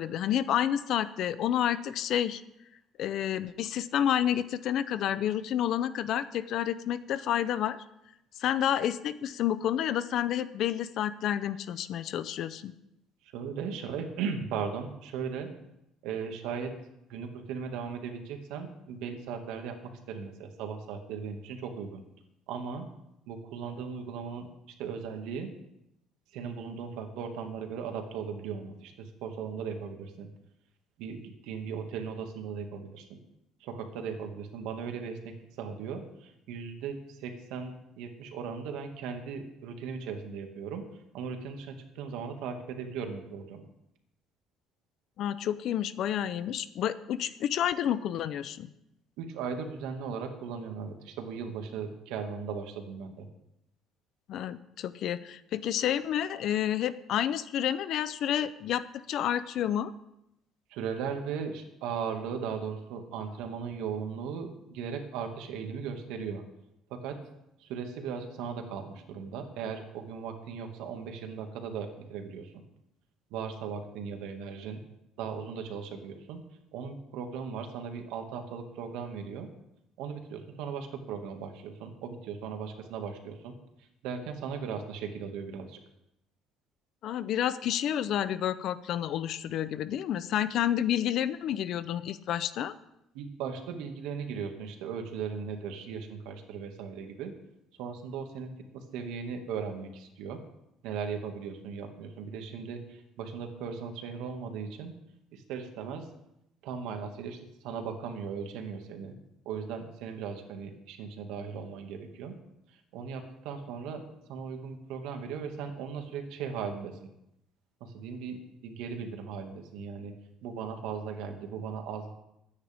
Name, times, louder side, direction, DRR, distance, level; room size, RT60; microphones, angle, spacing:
voice 1, 0.0-2.4 3.0-7.8 8.4-12.7 45.2-48.7 54.3-59.9 87.0-92.7, left 10 dB, 50° left, 14 dB, 0.6 m, -30 dB
voice 2, 13.3-15.5 16.0-16.7 17.1-22.0 22.5-22.9 23.3-24.5 24.8-25.5 26.3-30.3 31.0-33.2 33.6-40.8 41.1-43.7 49.2-53.3 60.7-66.4 66.9-67.2 67.6-72.6 73.3-74.8 75.2-76.4 76.7-79.5 80.0-83.5 84.0-85.8 93.1-97.3 97.8-100.4 100.8-104.9 105.3-106.1 106.6-109.2 109.5-112.3 112.9-114.0 114.3-117.1 117.8-120.1 120.4-122.1, right 6 dB, 90° right, 4 dB, 2.0 m, -37 dB
22.5 x 9.7 x 3.6 m, 0.83 s
cardioid pair, 180°, 0 cm